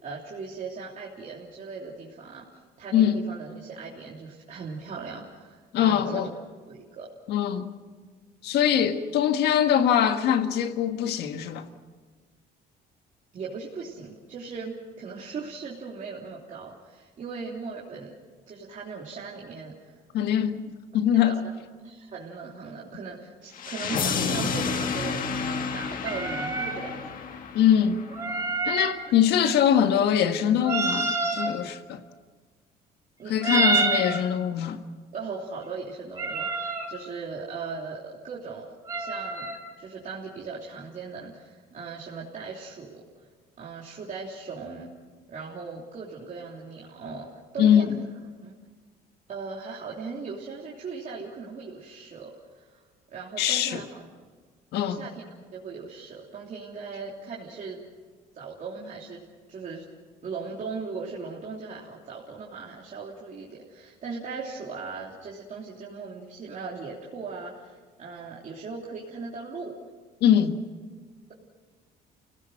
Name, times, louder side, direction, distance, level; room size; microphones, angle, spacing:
voice 1, 0.0-2.5 2.8-6.3 6.7-7.1 13.3-18.2 18.5-20.0 21.1-21.5 21.8-27.0 33.2-33.9 35.1-43.0 43.6-44.9 45.3-47.3 47.5-48.1 48.4-48.5 49.3-52.8 53.1-54.1 54.9-55.2 55.5-57.8 58.3-59.2 59.5-59.8 60.2-69.8, right 4 dB, 45° right, 3.2 m, -38 dB
voice 2, 5.7-6.3 7.3-7.7 8.4-11.7 20.1-21.4 27.5-28.0 28.6-32.0 33.3-34.8 47.6-48.0 53.4-53.8 54.7-55.0 70.2-70.6, left 9 dB, 75° left, 1.6 m, -23 dB
sound 1, 23.6-28.5, left 5 dB, 55° left, 1.9 m, -30 dB
sound 2, 26.0-26.8 28.1-28.9 30.6-31.5 33.4-34.2 36.1-36.9 38.9-39.6, right 3 dB, 20° right, 5.4 m, -27 dB
29.5 x 18.0 x 6.5 m
cardioid pair, 110°, 17 cm